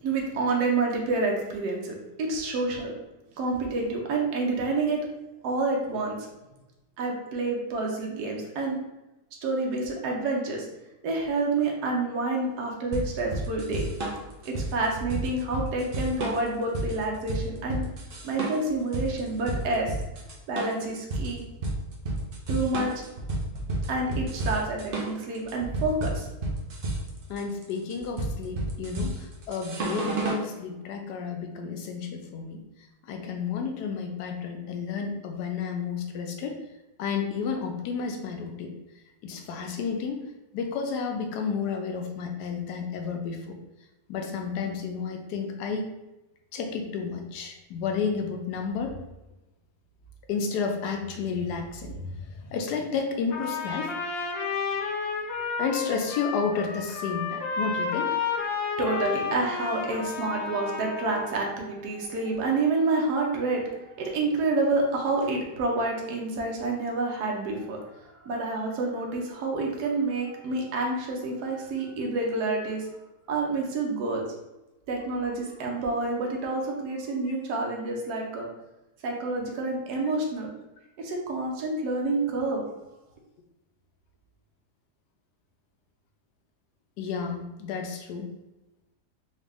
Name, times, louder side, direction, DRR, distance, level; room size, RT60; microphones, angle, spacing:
voice 1, 0.0-2.9 3.4-5.1 5.4-6.3 7.0-8.8 9.4-10.7 11.0-13.8 14.4-17.8 18.2-20.0 20.5-21.4 22.5-22.9 23.9-26.3 58.6-72.9 73.3-74.2 74.9-78.5 79.0-80.5 81.0-82.6, right 3 dB, 80° right, 0 dB, 1.3 m, -28 dB
sound 1, 12.9-30.5, right 2 dB, 55° right, 0.6 m, -31 dB
voice 2, 27.3-32.6 33.0-36.6 37.0-38.7 39.2-40.3 40.5-43.6 44.1-45.9 46.5-49.0 50.3-53.9 55.6-58.2 87.0-88.3, left 5 dB, 90° left, 3 dB, 1.2 m, -31 dB
Trumpet, 53.3-61.4, left 5 dB, 65° left, 1.0 m, -31 dB
4.2 x 2.4 x 3.4 m, 0.99 s
omnidirectional pair, 1.7 m